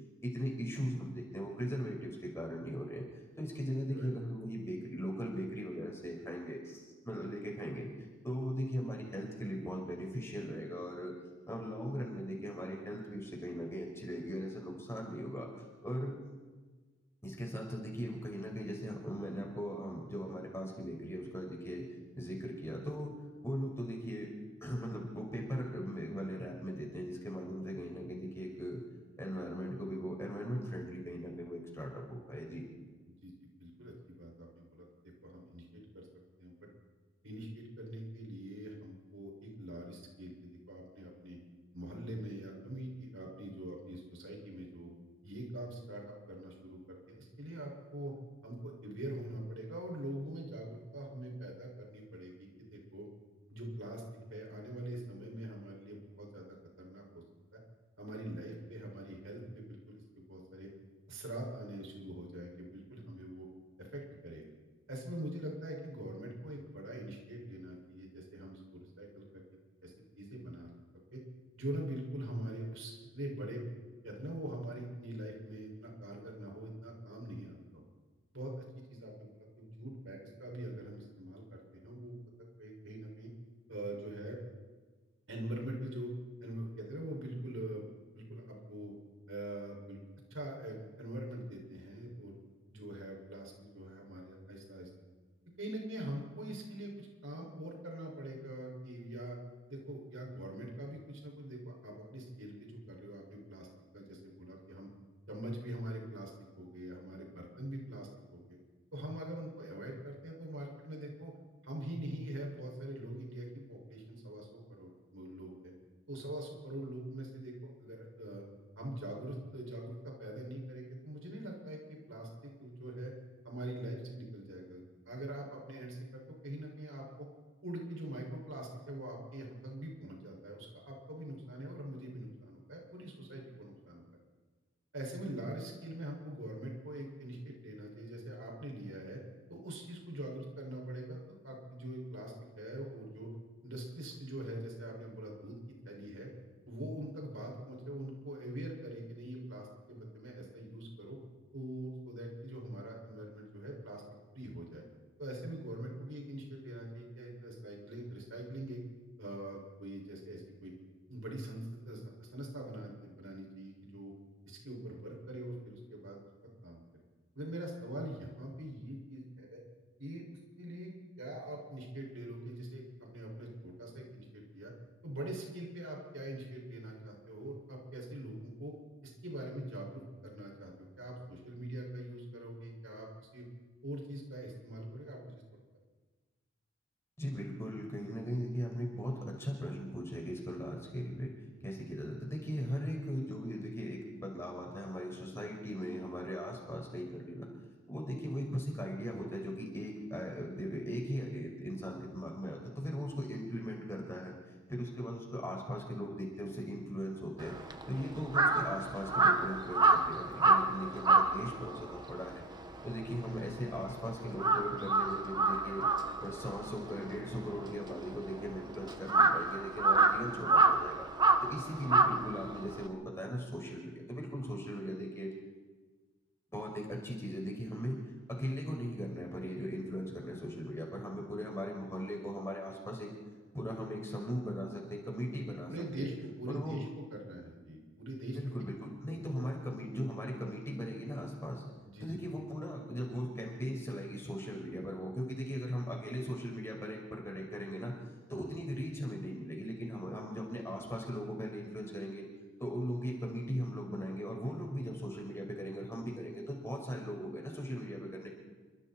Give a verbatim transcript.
इतने इश्यूज़ हम देखते हैं वो प्रिजर्वेटिव्स के कारण ही हो रहे हैं। तो इसकी जगह देखिए अगर हम वही बेकरी लोकल बेकरी वगैरह से खाएँगे मतलब लेके खाएँगे, तो देखिए हमारी हेल्थ के लिए बहुत बेनिफिशियल रहेगा और अ, लॉन्ग रन में देखिए हमारी हेल्थ भी उससे कहीं न कहीं अच्छी रहेगी और ऐसा नुकसान नहीं होगा। और इसके साथ-साथ देखिए कहीं न कहीं जैसे अ, मैंने आपको अ, जो हमारे पास की बेकरी है उसका देखिए ज़िक्र किया, तो वो लोग तो देखिए मतलब वो पेपर में वाले रैप में देते हैं जिसके माध्यम से कहीं न कहीं देखिए एक एनवायरनमेंट को भी वो एनवायरनमेंट फ्रेंडली कहीं न कहीं वो एक स्टार्टअप हो पाए। जी। जी, जी, बिल्कुल अच्छी बात आपने बोला कि देखो हम इनिशिएट कर सकते हैं, बट इनिशिएट करने के लिए हमको एक लार्ज स्केल पे देखो आपने अपने मोहल्ले में या कम्युनिटी अपनी जो अपनी सोसाइटी में जो ये काम स्टार्टअप करना शुरू करते हैं, इसके लिए आपको हमको अवेयर होना पड़ेगा और लोगों में जागरूकता हमें पैदा करनी पड़ेगी कि देखो जो प्लास्टिक है आने वाले समय में हमारे लिए बहुत ज़्यादा खतरनाक हो सकता है। हमारी लाइफ पे, हमारी हेल्थ पे बिल्कुल इसके बहुत सारे असरात आने शुरू हो जाएँगे, बिल्कुल हमें वो इफ़ेक्ट करेगा। ऐसे में मुझे लगता है कि गवर्नमेंट को एक बड़ा इनिशिएट लेना चाहिए, जैसे हम इसको रिसाइकिल करके कुछ ऐसी चीज़ें बना सकें, जो ना बिल्कुल हमारे उस इतने बड़े कहते हैं ना वो हमारी इतनी लाइफ में इतना कारगर ना हो, इतना काम नहीं आता हो। बहुत अच्छी चीज़ आपने बोला कि जूट बैग्स का भी अगर हम इस्तेमाल करते हैं, वो मतलब कहीं कहीं न कहीं अ, जो है एनवायरमेंटल जो एनव कहते हैं ना वो बिल्कुल अ, बिल्कुल आपको अ, बिल अच्छा एक एनवायरनमेंट देते हैं और जो है प्लास्टिक जो है हमारे आहिस्ता-आहिस्ता कहीं न कहीं हमको इसके लिए कुछ काम और करना पड़ेगा कि या देखो या गवर्नमेंट का भी कुछ ना कुछ देखो आप अपनी स्केल पे जो कर रहे हो आपने प्लास्टिक का जैसे बोला कि हम चम्मच भी हमारे प्लास्टिक हो गए, हमारे बर्तन भी प्लास्टिक हो गए। तो हम अगर उनको अवॉइड करते हैं तो मार्केट में देखो हम ही नहीं है बहुत सारे लोग इंडिया की पॉपुलेशन सवा सौ करोड़ वो लोग हैं। तो सवा सौ करोड़ लोगों में से देखो अगर अ, हम जागरूक जागरूकता पैदा नहीं करेंगे तो मुझे नहीं लगता है कि प्लास्टिक जो है हमारी लाइफ से निकल जाएगा। अगर आप अपने एंड से करते हो कहीं न कहीं आपको उड़ के जो माइक्रो प्लास्टिक है वो आपके यहाँ तक भी पहुँच जाता है। उसका आपको भी नुकसान है और मुझे भी नुकसान होता है, पूरी सोसाइटी को नुकसान होता है। ऐसे में लार्ज स्केल में हमको गवर्नमेंट को एक इनिशिएट लेना चाहिए जैसे आपने लिया है, तो उस चीज़ को जागरूक करना पड़ेगा तो ताकि जो एक प्लास्टिक है और जो इंडस्ट्रिस्ट जो है जैसे आपने बोला दूध की थैली है, वो उन तक बात पहुँचे, उनको अवेयर करे कि नहीं ये प्लास्टिक के बदले में ऐसा यूज़ करो, तो सो दैट कि जो हमारा एनवायरनमेंट जो है प्लास्टिक फ्री हो जाए। तो ऐसे में गवर्नमेंट को भी एक इनिशिएट लेना चाहिए कि एक साइक्लिंग रिसाइक्लिंग एक अ, कोई जैसे ऐसी कोई बड़ी संस स संस्था बना बनानी चाहिए कि जो इसके ऊपर वर्क करे और फिर उसके बाद उसका काम करे। मगर मेरा सवाल यहाँ पे ये चीज़ है कि उसके लिए क्या आप इनिशिएट ले लोगे? जैसे एक आपने अपना छोटा-सा एक इनिशिएट लिया, तो बड़े स्केल पे आप क्या इनिशिएट लेना चाहते हो? और आप कैसे लोगों को इसके बारे में जागरूक करना चाहते हो? क्या आप सोशल मीडिया का यूज़ करोगे? क्या आप किसी और चीज़ का इस्तेमाल करोगे? आप मुझे थोड़ा बता जी, बिल्कुल, कहीं न कहीं देखिए आपने एक बहुत अच्छा प्रश्न पूछा है कि इसको लार्ज स्केल पे कैसे किया जा सकता है। देखिए हर एक जो भी देखिए एक बदलाव आता है हमारी सोसाइटी में, हमारे आस-पास कहीं पर भी ना, वो देखिए वो एक बस एक आइडिया होता है जो कि एक अ, दे एक ही अ, इंसान के दिमाग में आता है, तो फिर वो उसको इम्प्लीमेंट करता है। फिर उसके बाद उसको आस-पास के लोग देखते हैं, उससे इन्फ्लुएंस होते हैं। तो ये तो होगा उसके आस-पास के लोग को इन्फ्लुएंस करते रहेगा। लेकिन देखिए हमारा देश बहुत ज़्यादा बड़ा है, तो देखिए हम ऐसे आस-पास के लोग को करने में भी देखिए अ, सवा सौ क डेढ़ सौ करोड़ की आबादी को देखिए हम इन्फ्लुएंस कर नहीं पाएँगे, देखिए हमारा जीवन छोटा पड़ जाएगा। तो इसी के लिए बिल्कुल आपने जैसे वो बताया ना सोशल मीडिया, तो बिल्कुल सोशल मीडिया देखिए बहुत एक अच्छी चीज़ है। देखिए हमें अकेले को नहीं करना है पर ये जो इन्फ्लुएंस करना है सोशल मीडिया पर, हमें पूरे हमारे मोहल्ले को, हमारे आस-पास एक पूरा हम एक समूह बना सकते हैं, कमिटी बना पूरे सकते हैं देश को पूरे और वो देश को करना है। जी, पूरे देश को बिल्कुल, नहीं बिल्कुल। नहीं तो हमारी कमि जो हमारी कमेटी बनेगी ना आस-पास, जी, तो जी। देखिए वो पूरा जब वो कैंपेन्स चलाएगी सोशल मीडिया पर वो क्योंकि देखिए अगर हम अकेले सोशल मीडिया पर एक पर करें करेंगे ना, तो उतनी रीच हमें नहीं मिलेगी। लेकिन हम हम जो अपने आस-पास के लोगों को पहले इन्फ्लुएंस करेंगे, तो उन लोगों की एक कमेटी हम लोग बनाएँगे और वो लोग भी जब सोशल मीडिया पे करेंगे और हम भी करेंगे, तो बहुत सारे लोग हो गए ना सोशल मीडिया पे करने के लिए।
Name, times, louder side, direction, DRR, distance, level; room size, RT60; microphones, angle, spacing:
voice 1, 0.2-3.0 3.4-11.1 11.5-15.5 15.8-16.1 17.2-21.9 22.1-23.1 23.4-24.3 24.6-28.8 29.2-32.7 187.2-191.3 191.6-197.5 197.9-204.3 204.7-212.4 212.8-215.9 216.2-221.0 221.5-225.3 226.5-228.0 228.3-233.1 233.5-236.1 236.5-236.8 238.4-241.6 242.0-247.9 248.3-252.2 252.6-258.3, equal, 15° left, -1 dB, 5.7 m, -39 dB
voice 2, 33.1-34.9 35.2-36.1 36.4-36.5 37.2-41.4 41.7-44.9 45.2-48.1 48.4-53.1 53.5-54.0 54.3-56.5 56.8-57.2 57.5-57.6 58.0-60.7 61.1-63.5 63.8-64.4 64.9-69.4 69.8-70.7 71.1-71.2 71.6-73.6 74.0-77.9 78.3-81.4 81.8-82.1 82.6-83.3 83.7-84.4 85.3-86.1 86.4-87.8 88.1-88.9 89.3-90.0 90.3-92.3 92.7-94.9 95.6-99.4 99.7-103.7 103.9-104.9 105.3-106.3 106.6-108.6 108.9-111.3 111.6-115.7 116.1-118.4 118.7-123.1 123.4-127.3 127.6-134.0 134.9-139.2 139.5-141.2 141.4-143.3 143.6-145.6 145.8-146.3 146.6-151.2 151.5-154.0 154.3-154.8 155.2-158.8 159.2-160.7 161.1-164.1 164.4-166.2 166.6-167.0 167.3-169.6 170.0-170.2 170.6-174.7 175.0-178.7 179.0-183.4 183.8-185.6 212.8-212.9 235.7-238.4 239.1-239.5 241.8-242.2 248.3-248.4, right 1 dB, 80° right, 0 dB, 6.9 m, -44 dB
Crow, 207.4-213.9 214.2-222.9, right 3 dB, 20° right, 1.2 m, -28 dB
29.5 x 26.5 x 4.6 m, 1.3 s
head